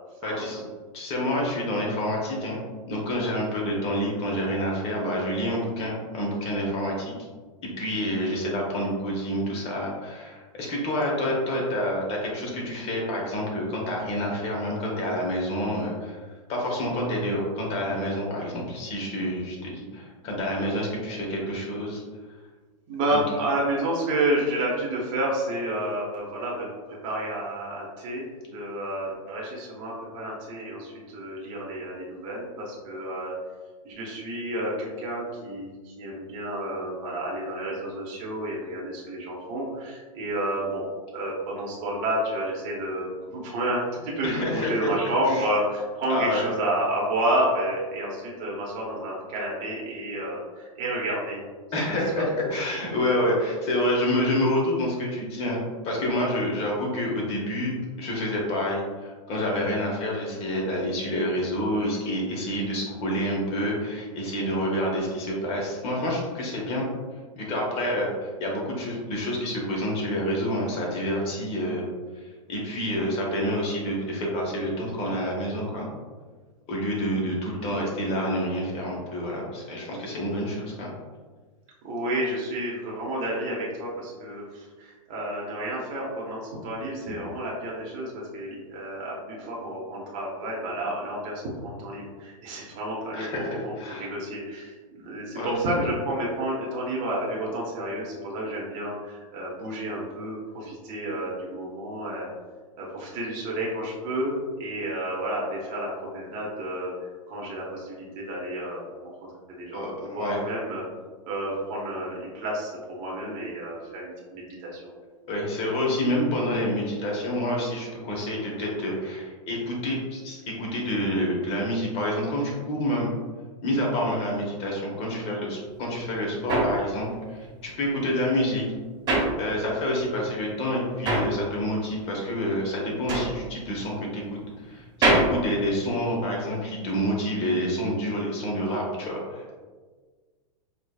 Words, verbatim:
Bah, tu, sais, tu sais, moi, je suis dans l'informatique, hein. Donc, quand j'ai un peu de temps libre, quand j'ai rien à faire, bah, je lis un bouquin, un bouquin d'informatique. Et puis, euh, j'essaie d'apprendre le coding, tout ça. Est-ce que toi, toi, toi, t'as, t'as quelque chose que tu fais, par exemple, quand t'as rien à faire, même quand t'es à la maison, euh, pas forcément quand t'es dehors, quand t'es à la maison, par exemple, si je te, je te dis, quand t'es à la maison, est-ce que tu fais quelque chose? Bah, Ok. à la maison, ce que j'ai l'habitude de faire, c'est euh, bah, voilà, de préparer un, un thé, de, euh, de rester chez moi, préparer un thé et ensuite euh, lire les, euh, les nouvelles parce que euh, je suis euh, quelqu'un qui, qui aime bien euh, voilà, aller dans les réseaux sociaux et regarder ce que les gens font. Et euh, bon, euh, pendant ce temps-là, tu vois, j'essaie de ouais, un tout petit peu bouger dans ma chambre, euh, prendre quelque Ah chose ouais. à, à boire et, et ensuite euh, m'asseoir dans un canapé et, euh, et regarder ce qui se passe. Ouais, ouais, c'est vrai, je me, je me retrouve dans ce que tu dis, hein. Parce que moi, je, j'avoue qu'au début, je faisais pareil. Quand j'avais rien à faire, j'essayais d'aller sur les réseaux, essayer, essayer de scroller un peu, essayer de regarder ce qui se passe. Moi, moi je trouve que c'est bien, vu qu'après, euh, il y a beaucoup de, choses de choses qui se présentent sur les réseaux, hein. Ça divertit, euh, et puis euh, ça permet aussi de, de faire passer le temps quand on est à la maison, quoi. Au lieu de, de tout le temps rester là, ne rien faire un peu, voilà. C'est- Je pense que c'est une bonne chose, quoi. Oui, je suis vraiment d'avis avec toi parce que euh, ne rien faire pendant son temps libre, c'est vraiment la pire des choses parce que euh, une fois qu'on reprend le travail, bah là, là, on perd son temps de temps libre et c'est vraiment pas le bon moment pour négocier. Euh, C'est pour Ouais. ça que je prends mes prends- temps libres avec autant de sérieux. C'est pour ça que j'aime bien euh, bouger un peu, profiter euh, du moment, euh, euh, profiter du soleil quand je peux et euh, voilà, aller faire la promenade euh, quand j'ai la possibilité d'aller euh, rencontrer des gens, Euh, voire ouais. même euh, prendre euh, une place pour moi-même et euh, faire une petite méditation. Ouais, c'est vrai aussi, même pendant les méditations, moi aussi, je te conseille de peut-être euh, écouter, écouter de, de la musique. Par exemple, quand tu cours même, mis à part même la méditation, quand tu fais le, sp- quand tu fais le sport, par exemple, tu peux écouter de la musique. Euh, ça fait aussi passer le temps et puis euh, ça te motive parce que euh, ça dépend aussi du type de son que tu écoutes. Si tu écoutes des, des sons, par exemple, qui te motivent, les, les sons durs, les sons de rap, tu vois.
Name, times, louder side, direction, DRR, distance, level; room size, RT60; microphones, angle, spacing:
voice 1, 0.2-0.6 0.9-2.6 2.9-7.1 7.6-16.2 16.5-22.0 23.1-23.2 44.2-44.9 45.3-45.5 46.1-46.5 51.7-66.9 67.3-71.8 72.5-75.9 76.7-80.9 93.1-94.1 95.3-95.5 109.7-110.4 115.3-123.1 123.6-128.6 129.4-134.4 134.7-139.6, equal, 35° left, -2 dB, 1.0 m, -28 dB
voice 2, 22.9-33.3 33.8-40.8 41.1-51.4 81.8-102.3 102.8-106.9 107.3-109.1 109.5-110.8 111.3-114.9, right 1 dB, 50° right, -4 dB, 1.0 m, -30 dB
sound 1, 125.7-130.0 130.3-136.5, right 1 dB, 25° right, 1.0 m, -27 dB
4.8 x 2.3 x 2.3 m, 1.4 s
hypercardioid pair, 130°, 17 cm